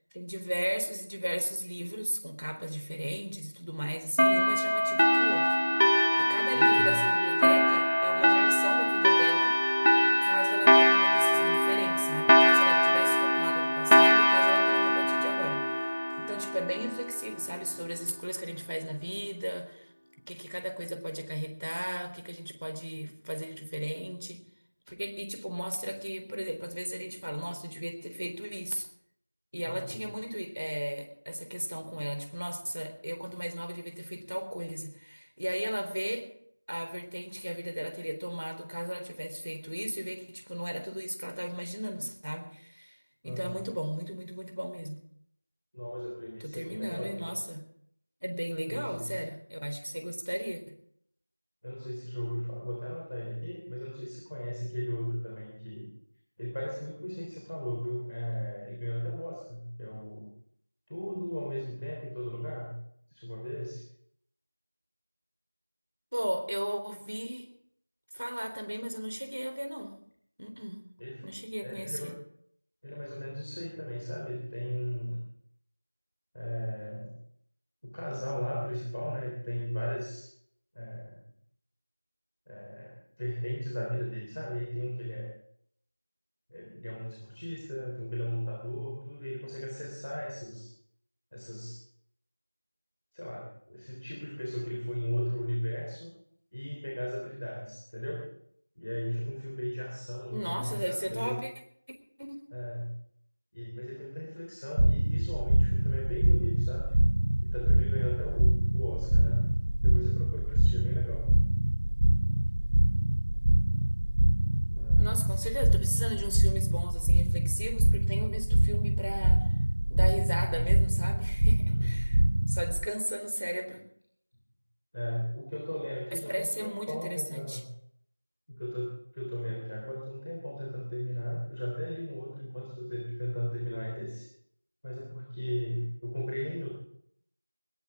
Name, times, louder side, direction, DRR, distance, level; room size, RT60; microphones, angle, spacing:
voice 1, 0.1-5.5 6.2-9.6 10.2-15.9 16.2-19.9 20.3-24.5 24.9-28.9 29.5-36.3 36.7-43.0 43.2-45.0 46.4-47.6 48.2-50.8 66.1-67.5 68.1-70.0 70.4-70.8 71.2-72.1 100.3-101.5 102.2-102.5 115.0-119.5 119.9-122.1 122.5-123.8 126.1-127.6, equal, 75° right, 6 dB, 3.7 m, -36 dB
sound 1, 4.2-17.3, equal, 90° left, 0.5 m, -23 dB
voice 2, 6.5-7.0 29.7-30.0 43.2-43.6 45.7-47.3 48.7-49.2 51.6-55.9 56.4-60.3 60.9-62.7 63.1-63.8 71.0-71.3 71.6-72.2 72.8-75.2 76.3-77.2 77.8-80.3 80.7-81.3 82.5-85.3 86.5-90.7 91.3-91.8 93.1-96.1 96.5-98.3 98.8-101.4 102.5-102.9 103.5-106.9 107.4-109.5 109.8-111.3 114.6-115.5 120.3-120.7 121.7-122.0 124.9-127.7 128.5-134.3 134.8-136.7, equal, 35° left, -2 dB, 3.5 m, -36 dB
sound 2, 104.8-122.9, right 1 dB, 30° right, 0.6 m, -25 dB
21.0 x 16.0 x 3.7 m, 0.68 s
figure-of-eight pair, 180°, 0 cm